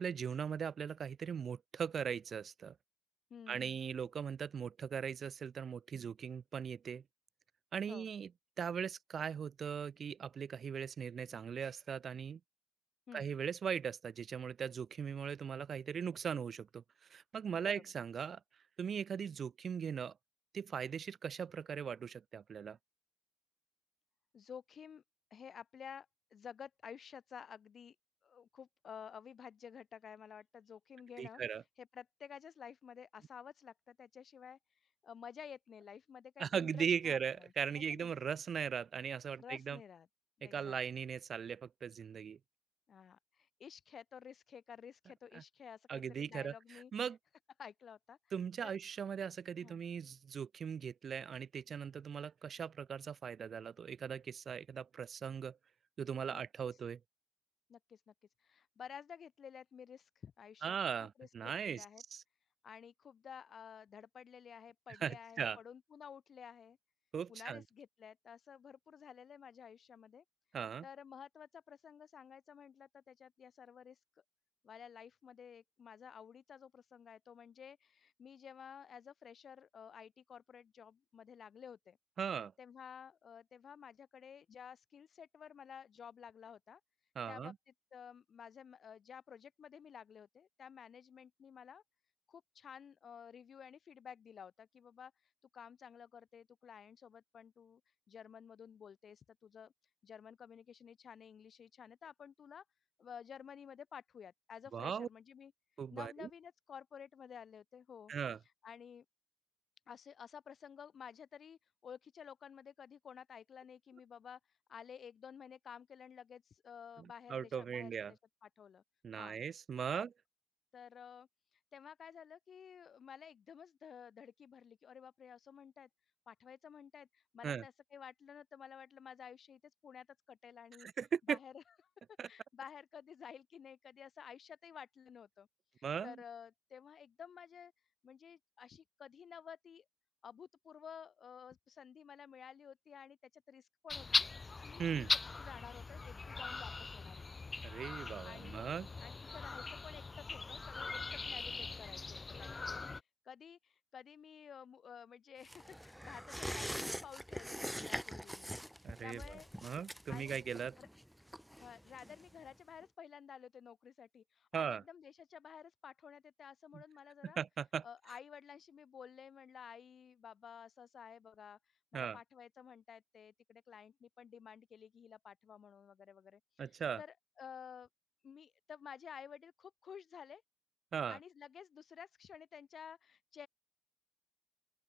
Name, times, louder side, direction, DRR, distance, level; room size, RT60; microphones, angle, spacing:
voice 1, 0.0-2.8 3.5-7.0 7.7-8.3 8.6-12.4 13.1-16.8 17.1-18.4 18.8-20.1 20.5-22.8 31.2-31.6 36.4-39.8 40.4-42.4 45.3-45.4 45.9-46.5 46.9-47.2 48.3-55.6 56.0-57.0 60.6-61.8 62.1-62.2 65.0-65.6 67.1-67.6 70.5-70.9 82.2-82.5 87.2-87.5 104.7-105.1 105.8-106.3 108.1-108.4 117.0-118.1 119.0-120.1 127.4-127.6 130.8-131.4 132.2-132.3 135.8-136.2 144.8-145.1 147.6-148.9 158.8-160.8 164.5-164.8 166.7-166.8 167.2-167.8 171.9-172.2 176.6-177.0 180.9-181.2, right 7 dB, 50° right, 0.6 m, -39 dB
voice 2, 3.3-3.8 7.9-8.1 13.1-13.3 17.6-17.8 24.3-25.0 25.3-28.0 28.2-31.4 31.8-36.7 37.0-37.5 37.9-38.1 39.4-40.1 40.4-40.8 42.9-47.1 47.6-48.2 48.6-48.7 49.6-49.8 56.3-56.4 57.7-58.1 58.4-62.0 62.6-66.8 67.3-70.2 70.8-74.0 74.6-82.0 82.6-86.8 87.3-87.5 87.9-91.8 92.3-95.1 95.5-97.8 98.1-99.7 100.0-102.6 103.0-105.5 105.9-108.1 108.6-109.0 109.9-114.4 114.7-118.2 118.6-118.8 119.2-119.4 119.9-120.1 120.7-125.9 126.3-130.9 131.3-131.6 132.3-135.5 135.8-137.7 138.0-139.8 140.2-144.3 144.6-145.1 145.4-147.2 148.2-148.6 149.0-152.9 153.3-158.5 159.0-159.5 160.1-160.4 160.8-160.9 161.5-167.4 167.8-171.6 171.9-176.4 176.7-177.9 178.2-180.4 181.1-183.5, left 7 dB, 55° left, 1.8 m, -53 dB
sound 1, 143.9-153.0, left 4 dB, 30° left, 1.2 m, -40 dB
Slurping Noodles, 155.4-162.5 162.8-162.9, equal, ahead, 0.5 m, -44 dB
open air
cardioid pair, 90°, 0 cm